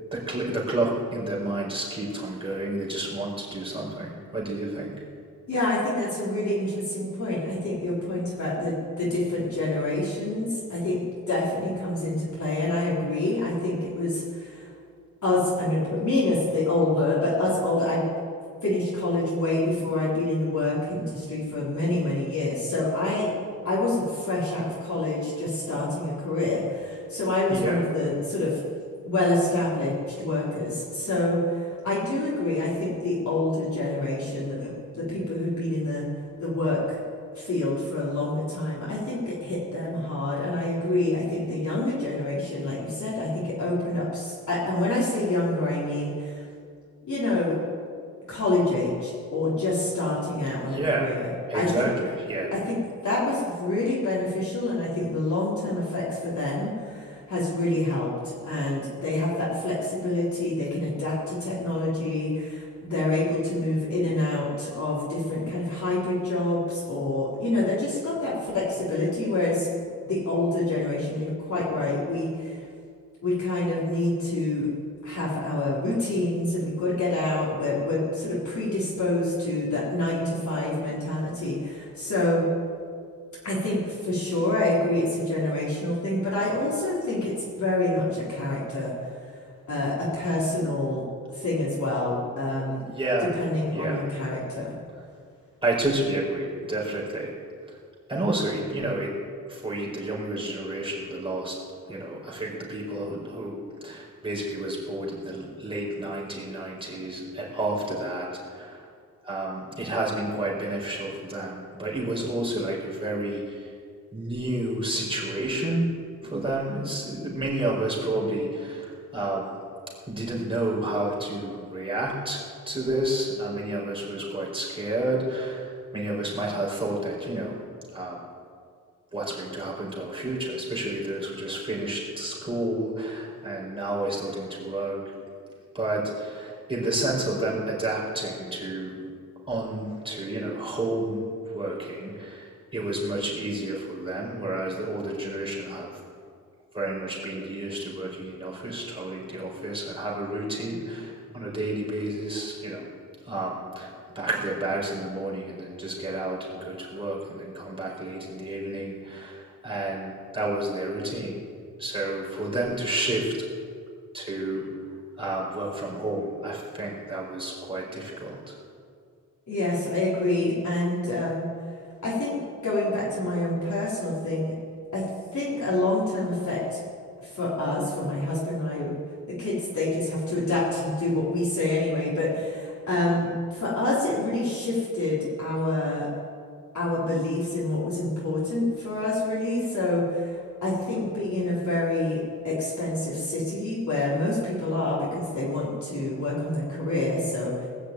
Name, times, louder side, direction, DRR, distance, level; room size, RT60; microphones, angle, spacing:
voice 1, 0.1-4.9 27.5-27.8 50.7-51.1 51.5-52.5 92.9-93.3 93.7-94.0 95.6-97.3 97.7-97.8 98.1-99.2 99.5-101.6 101.9-108.9 109.2-113.7 114.1-115.9 116.2-119.6 120.1-127.6 127.9-128.2 129.1-135.2 135.7-139.0 139.5-145.9 146.7-152.9 153.2-161.4 161.8-163.4 164.1-164.7 165.2-168.5, right 1 dB, 15° right, -4 dB, 5.0 m, -30 dB
voice 2, 5.5-14.7 15.2-18.0 18.6-23.3 23.6-28.6 29.1-36.1 36.4-37.0 37.3-46.4 47.0-47.6 48.3-51.3 51.5-51.9 52.5-69.7 70.0-72.6 73.2-74.7 75.0-82.5 83.4-88.9 89.7-91.0 91.3-92.8 93.2-94.7 169.5-171.5 172.0-174.5 174.9-176.8 177.2-178.9 179.3-186.1 186.7-197.7, left 2 dB, 55° left, -8 dB, 4.2 m, -27 dB
20.0 x 6.7 x 9.0 m, 2.1 s
wide cardioid pair, 110°, 34 cm